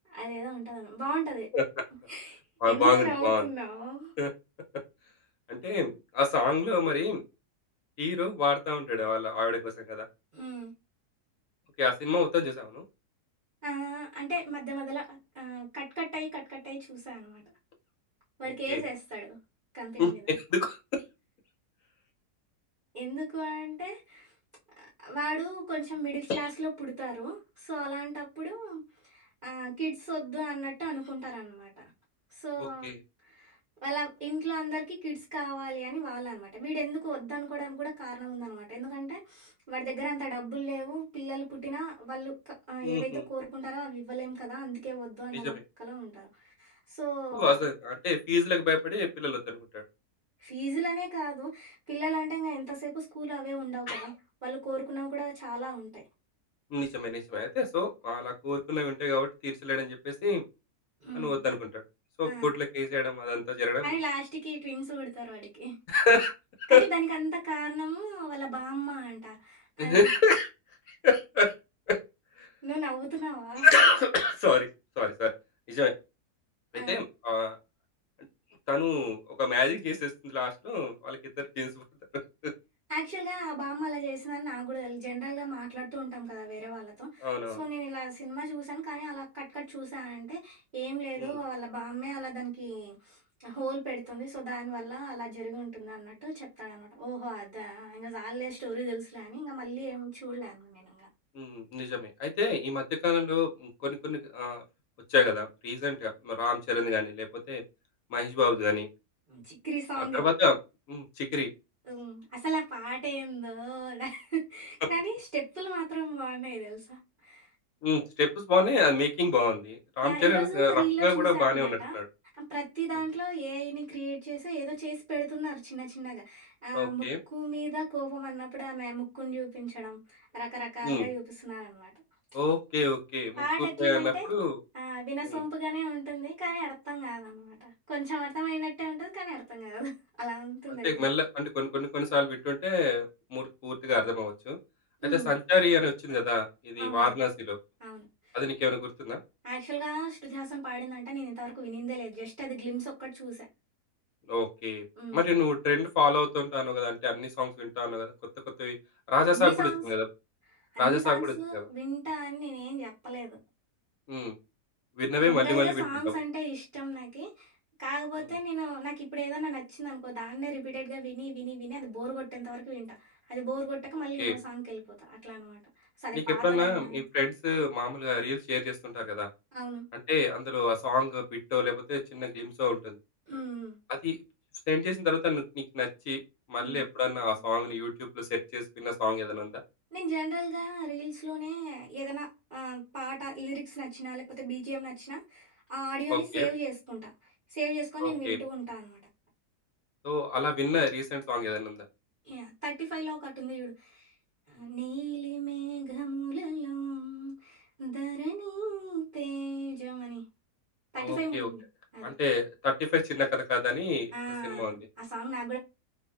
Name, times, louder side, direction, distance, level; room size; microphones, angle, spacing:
voice 1, 0.0-1.5 2.1-2.4 2.6-4.1 10.3-10.7 13.6-17.4 18.4-19.4 19.7-20.3 22.9-24.3 25.0-31.7 32.3-33.0 33.2-33.5 33.8-47.6 50.4-54.1 54.4-56.0 61.0-61.4 62.2-62.5 63.8-65.8 66.7-70.1 72.6-73.7 76.7-77.0 82.9-101.1 109.3-110.2 111.9-117.5 120.0-121.9 122.4-131.9 133.4-134.3 134.7-141.0 145.0-145.3 146.8-147.2 147.8-148.4 149.4-153.4 155.0-155.3 159.3-159.8 160.7-163.4 165.2-167.5 167.8-177.0 179.5-179.9 183.3-183.8 186.6-186.9 187.2-187.4 189.9-197.1 197.5-199.0 202.2-204.1 204.5-210.2 210.9-211.6 211.9-212.1 214.1-215.6, right 3 dB, 40° right, 0.8 m, -36 dB
voice 2, 2.6-3.4 4.2-4.3 5.5-7.2 8.0-10.0 11.8-12.8 18.7-18.8 20.0-21.0 26.3-26.4 32.8-33.0 42.8-43.2 45.4-45.5 47.3-49.8 53.9-54.1 56.7-60.4 61.1-61.8 62.2-63.9 65.9-66.3 66.7-66.8 69.8-70.5 70.9-71.5 71.9-72.0 72.4-72.5 73.6-74.7 75.0-75.3 75.7-75.9 76.9-77.6 78.7-81.8 87.2-87.6 91.2-91.4 101.3-104.6 105.1-107.6 108.1-108.9 110.0-110.6 110.9-111.5 114.8-114.9 117.8-122.1 126.7-127.2 130.8-131.1 132.3-133.4 133.8-134.6 135.3-135.4 140.8-144.6 145.1-147.6 148.3-149.2 154.3-154.8 155.1-158.1 158.6-158.8 159.1-160.0 160.8-161.6 164.1-164.3 165.0-165.8 174.2-174.3 176.1-179.3 180.1-183.0 184.0-184.2 184.7-186.2 186.5-189.5 196.1-196.5 198.0-198.4 200.0-201.8 211.0-211.5 212.0-214.1 214.4-214.8, left 4 dB, 65° left, 0.9 m, -28 dB
2.5 x 2.4 x 2.2 m
omnidirectional pair, 1.8 m